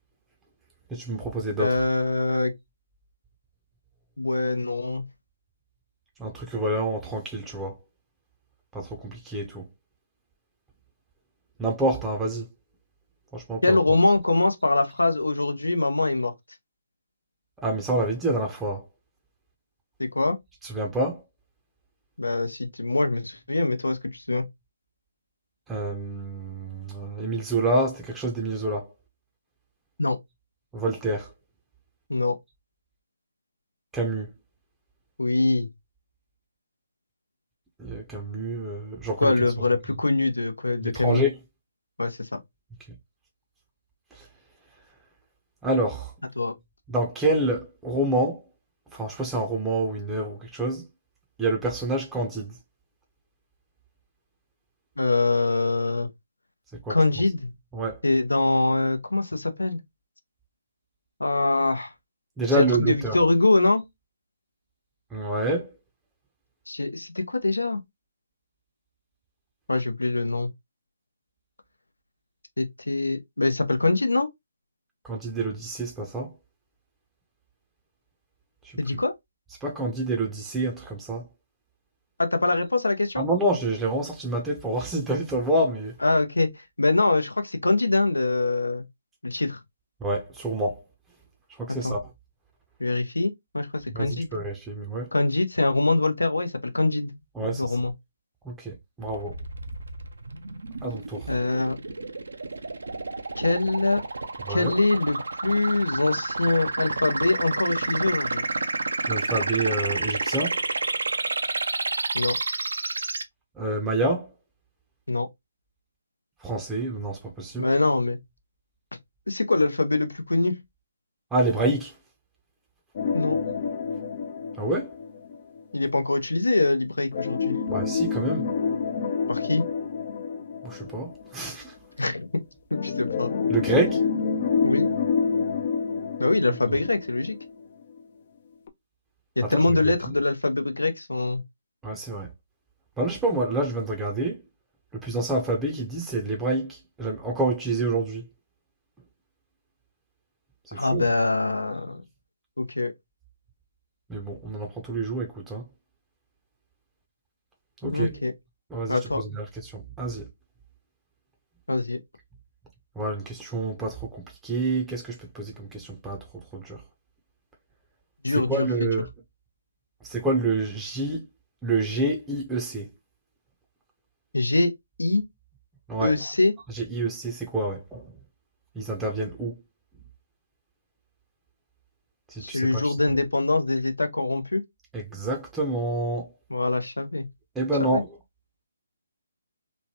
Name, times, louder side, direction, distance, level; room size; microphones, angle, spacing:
voice 1, 0.9-1.7 6.2-7.8 8.7-9.6 11.6-12.5 13.3-13.8 17.6-18.9 20.6-21.2 25.7-28.9 30.7-31.3 33.9-34.3 37.8-39.3 40.8-41.3 44.1-44.3 45.6-46.1 46.9-48.4 48.9-50.8 51.4-52.5 56.8-57.0 57.7-58.0 62.4-63.2 65.1-65.7 75.0-76.3 79.6-81.2 83.2-85.9 90.0-90.8 91.6-92.0 93.9-95.1 97.4-97.8 98.4-99.3 100.8-101.3 104.5-104.8 109.1-110.6 113.6-114.3 116.4-117.7 121.3-121.9 124.6-124.9 127.7-128.5 130.6-131.7 133.5-134.0 139.4-139.6 141.8-142.3 143.0-144.4 145.0-148.2 150.7-151.1 154.1-155.6 157.8-158.2 158.7-160.3 163.0-166.2 166.5-166.8 168.3-169.1 170.0-171.2 171.6-172.9 175.9-176.2 176.7-178.1 178.8-179.6 182.3-183.0 184.9-186.3 187.6-188.1, right 2 dB, 10° right, 0.6 m, -27 dB
voice 2, 1.6-2.5 4.2-5.0 13.6-16.3 20.0-20.4 22.2-24.5 30.0-30.2 32.1-32.4 35.2-35.7 39.2-41.2 42.0-42.4 46.4-46.5 55.0-56.1 56.9-57.5 58.0-59.8 61.2-61.9 62.5-63.8 66.7-67.8 69.7-70.5 72.6-74.3 78.8-79.1 82.2-83.2 86.0-86.5 86.8-88.8 89.2-89.6 91.8-92.0 92.8-94.3 95.1-97.1 97.4-97.9 101.3-101.8 103.4-104.0 104.5-105.2 105.4-108.4 112.1-112.4 115.1-115.3 117.6-118.2 119.3-120.6 123.1-123.5 125.7-127.6 129.3-129.6 132.0-132.4 132.7-133.3 134.6-134.9 136.2-137.4 139.4-141.4 150.8-152.0 152.6-152.9 157.8-158.3 158.9-159.2 161.7-162.0 168.2-168.6 174.3-174.7 175.0-175.2 176.0-176.5 182.4-184.6 186.5-187.3 187.8-188.0, left 2 dB, 90° left, 0.6 m, -23 dB
sound 1, 99.0-113.2, right 3 dB, 80° right, 0.5 m, -30 dB
sound 2, 123.0-125.6 127.1-131.5 132.7-137.6 138.0-138.1 138.7-138.8, left 5 dB, 45° left, 0.4 m, -28 dB
3.1 x 2.2 x 2.7 m
figure-of-eight pair, 145°, 0 cm